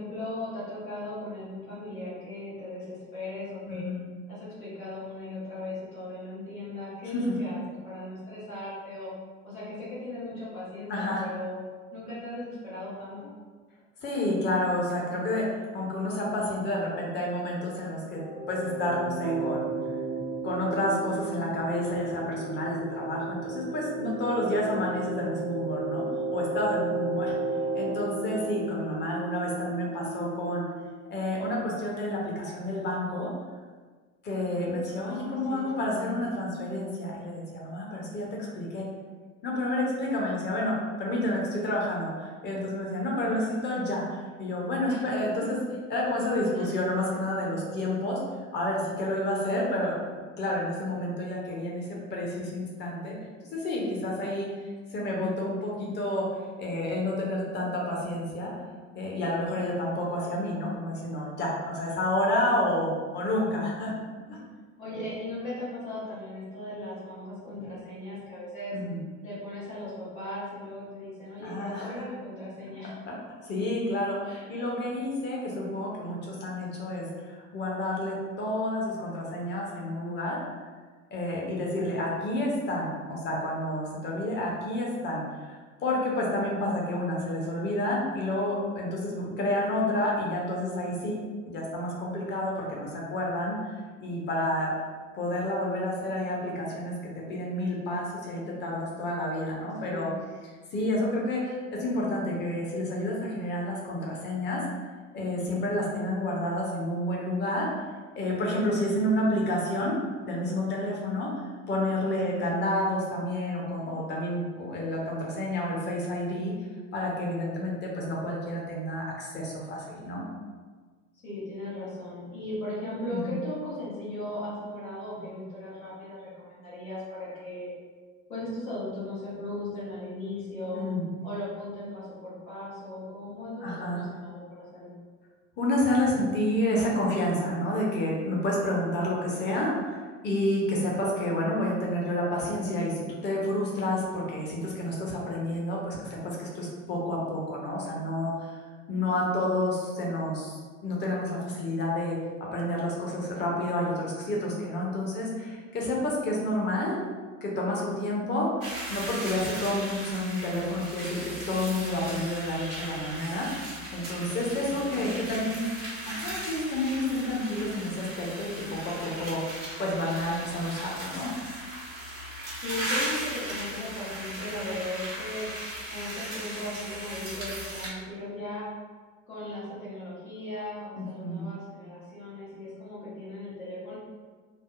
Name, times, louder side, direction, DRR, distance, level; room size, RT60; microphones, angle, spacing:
voice 1, 0.0-3.9 4.3-7.6 7.8-9.1 9.4-11.6 11.9-13.3 35.0-36.5 44.9-45.0 46.5-46.6 64.8-68.8 69.2-72.9 74.3-74.6 99.8-100.1 112.0-112.5 121.2-127.7 128.3-130.9 131.2-135.0 164.3-165.5 172.5-175.5 175.9-178.7 179.3-183.9, left 1 dB, 85° left, -9 dB, 1.3 m, -38 dB
voice 2, 3.7-4.0 7.1-7.4 10.9-11.3 14.0-15.5 15.7-18.2 18.5-19.7 20.4-27.4 27.7-30.6 31.1-33.3 34.2-38.9 39.4-45.4 45.9-48.2 48.5-50.0 50.4-53.2 53.5-54.5 54.9-56.3 56.6-58.5 58.9-63.9 64.3-64.4 68.7-69.0 71.4-71.9 73.1-73.2 73.4-80.4 81.1-85.2 85.5-91.2 91.4-93.7 94.0-94.7 95.1-100.1 100.7-104.6 105.1-107.7 108.1-109.9 110.2-116.5 116.9-120.2 123.1-123.4 130.7-131.1 133.6-134.0 135.6-148.6 148.9-152.2 152.5-157.0 157.4-158.5 158.9-165.6 166.0-169.4 169.8-171.3 181.0-181.5, left 1 dB, 25° left, -3 dB, 0.7 m, -30 dB
sound 1, 18.2-29.8, right 2 dB, 70° right, 1.1 m, -35 dB
sound 2, 19.2-31.7, right 3 dB, 30° right, 0.4 m, -37 dB
sound 3, 158.6-177.9, right 1 dB, 90° right, 0.9 m, -37 dB
3.3 x 2.0 x 2.4 m, 1.5 s
figure-of-eight pair, 75°, 40 cm